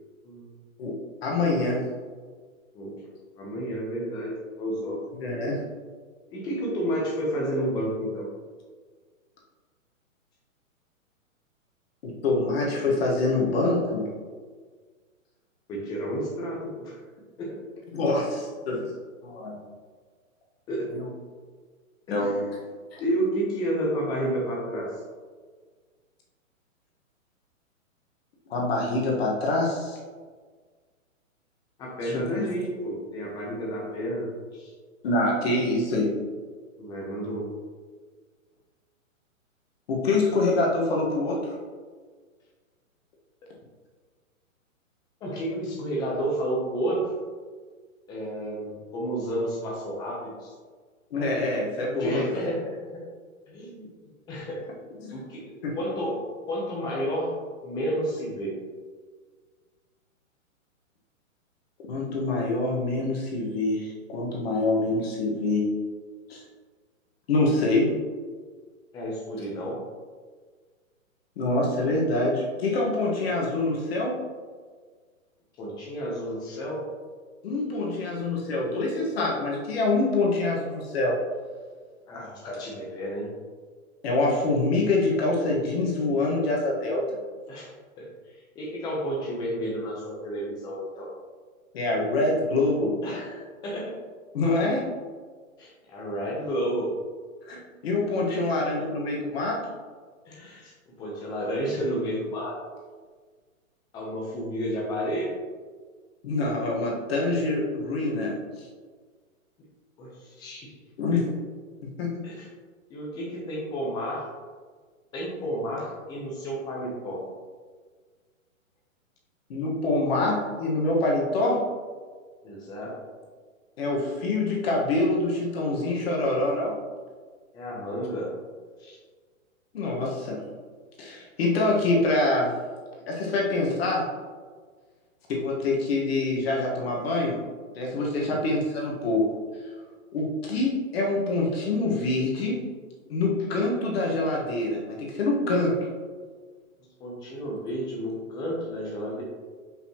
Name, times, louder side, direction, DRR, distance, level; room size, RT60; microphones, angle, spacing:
voice 1, 0.8-1.9 5.2-5.6 12.0-14.1 17.9-18.9 19.2-19.6 20.9-21.1 22.1-22.3 22.9-23.0 28.5-30.0 32.0-32.5 35.0-36.1 39.9-41.4 51.1-52.3 55.0-55.2 55.6-55.8 61.9-65.7 66.3-66.4 67.3-67.9 71.4-74.2 77.4-81.1 84.0-87.2 91.7-93.0 94.3-94.9 97.4-99.6 106.2-108.4 111.0-111.2 111.8-112.2 119.5-121.6 123.8-126.8 129.7-130.4 131.0-132.5 133.1-134.1 135.3-137.4 137.7-139.3 140.1-142.6 143.1-145.8, left 2 dB, 45° left, -2 dB, 1.6 m, -25 dB
voice 2, 3.4-5.0 6.3-8.3 15.7-16.9 17.4-17.6 20.7-20.9 22.1-22.5 23.0-24.9 31.8-34.7 36.8-37.4 45.2-47.0 48.1-50.5 52.0-52.8 53.5-54.6 55.1-56.2 56.5-57.4 57.6-58.5 68.9-69.8 75.6-76.8 82.1-83.3 87.5-88.1 88.5-91.1 93.0-94.0 95.6-96.9 98.3-98.4 100.2-102.6 103.9-105.3 110.0-110.7 111.1-111.2 112.2-112.5 112.9-114.3 115.1-117.2 122.4-122.9 127.5-128.3 128.8-129.0 138.1-138.3 147.0-149.2, equal, 10° left, -3 dB, 0.8 m, -31 dB
6.6 x 5.5 x 3.0 m, 1.5 s
hypercardioid pair, 155°, 42 cm